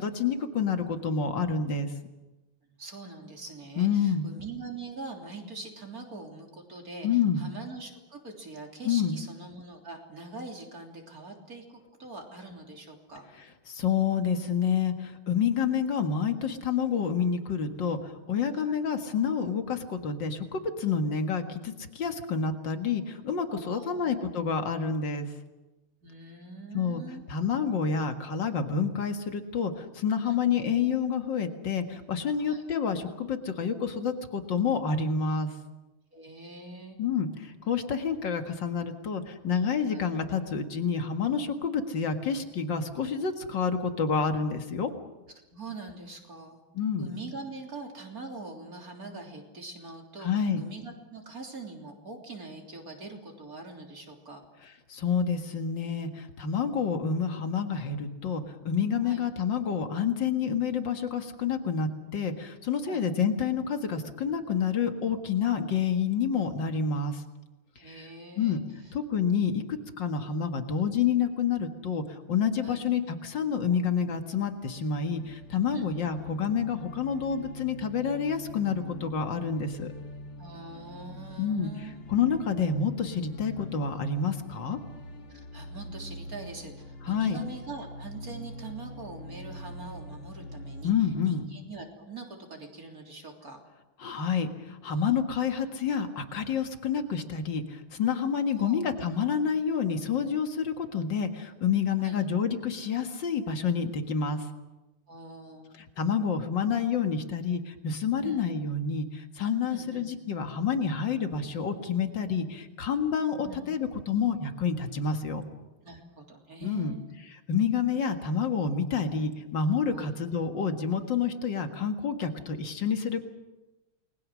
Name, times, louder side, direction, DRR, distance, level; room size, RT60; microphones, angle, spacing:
voice 1, 0.0-1.9 3.8-4.3 7.0-7.5 8.9-9.2 13.7-25.3 26.7-27.0 27.3-35.5 37.0-44.9 46.7-47.1 50.2-50.6 54.9-67.2 67.8-68.0 68.4-68.6 68.9-79.9 81.4-84.8 87.0-87.4 90.8-91.5 94.0-104.5 106.0-115.4 116.6-117.0 117.5-123.2, left 6 dB, 60° left, 6 dB, 2.4 m, -28 dB
voice 2, 2.8-13.3 18.6-18.8 23.5-24.2 26.0-27.2 30.2-30.7 32.4-32.6 36.1-37.0 39.9-40.0 45.5-46.6 47.0-54.4 59.0-59.3 62.9-63.1 67.8-68.6 72.6-72.8 75.7-75.9 80.4-82.0 85.3-90.9 91.2-93.6 98.6-98.8 102.0-102.2 105.1-105.8 108.2-108.5 109.7-110.1 113.4-113.6 115.8-117.0 119.9-120.1, right 3 dB, 40° right, 1 dB, 3.8 m, -43 dB
sound 1, 74.4-90.8, left 1 dB, 90° left, 3.3 m, -44 dB
29.5 x 21.0 x 6.3 m, 1.1 s
omnidirectional pair, 2.3 m